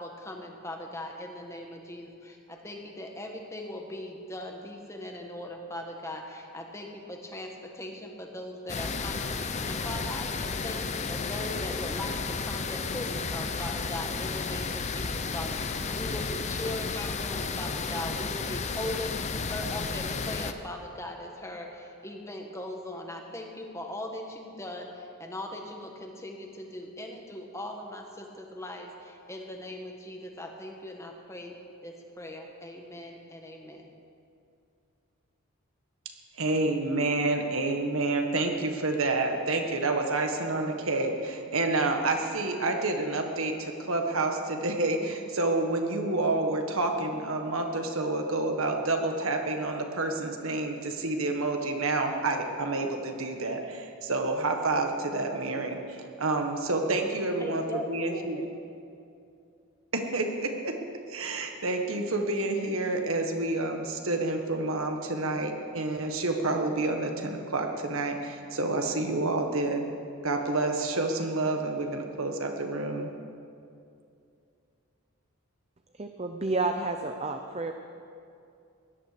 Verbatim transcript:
will come in, Father God, in the name of Jesus. I thank you that everything will be done decent and in order, Father God. I thank you for transportation for those that are coming. And Father, I even thank you for those that would like to come that couldn't come, Father God, in the name of Jesus, Father. We will be sure of our room, Father God. We will be holding her up in prayer, Father God, as her event goes on. I thank you for all that you've done and all that you will continue to do in and through all of my sisters' lives. In the name of Jesus, I thank you and I pray this prayer. Amen and amen. Amen. Amen. Thank you for that. Thank you. That was icing on the cake. And uh, I see I did an update to Clubhouse today. So when you all were talking a month or so ago about double tapping on the person's name to see the emoji, now I, I'm able to do that. So high five to that, Mary. Um, so thank you everyone for being here. Thank you for being here as we um stood in for Mom tonight, and she'll probably be on the ten o'clock tonight. So I'll see you all then. God bless. Show some love, and we're going to close out the room. April Biot has a uh, prayer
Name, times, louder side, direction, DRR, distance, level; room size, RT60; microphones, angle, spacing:
voice 1, 0.0-33.9 57.4-58.5, left 1 dB, 15° left, 2 dB, 1.4 m, -40 dB
sound 1, 8.7-20.5, left 4 dB, 30° left, 0.7 m, -32 dB
voice 2, 36.4-57.6 57.9-58.4 59.9-60.8 61.1-69.9 70.2-73.1, right 2 dB, 70° right, 4 dB, 1.6 m, -29 dB
voice 3, 75.9-77.7, right 3 dB, 30° right, 6 dB, 0.6 m, -30 dB
17.5 x 11.5 x 6.8 m, 2.5 s
head